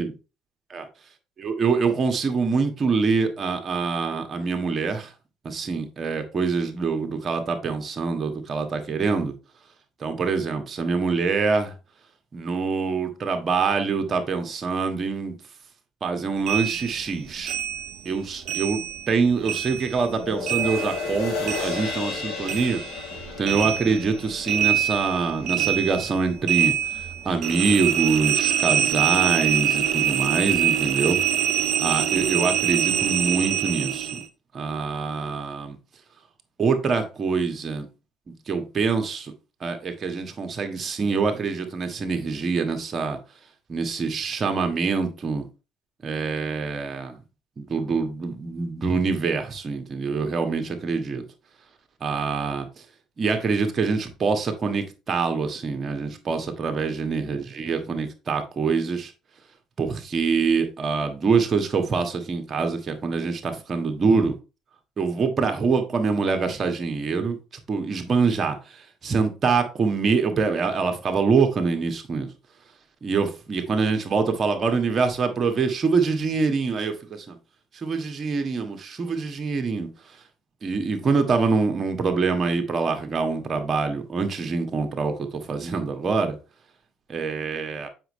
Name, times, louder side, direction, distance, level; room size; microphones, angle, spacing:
voice 1, 1.4-5.1 5.4-9.3 10.0-11.7 12.3-15.4 16.0-17.6 18.0-22.8 23.4-31.2 31.8-34.1 34.5-35.8 36.6-37.9 38.5-39.3 39.6-43.2 43.7-45.5 46.0-47.2 47.6-51.2 52.0-52.8 53.2-59.1 59.8-64.3 65.0-67.4 67.7-72.3 73.0-77.4 77.7-79.9 80.6-86.4 87.1-87.9, right 4 dB, 40° right, 1.5 m, -25 dB
sound 1, 16.5-19.2 19.4-22.2 22.5-34.3, right 10 dB, 55° right, 0.7 m, -25 dB
sound 2, 20.1-26.7 27.1-27.2, left 5 dB, 75° left, 3.7 m, -34 dB
7.8 x 5.4 x 3.2 m
figure-of-eight pair, 55°, 0 cm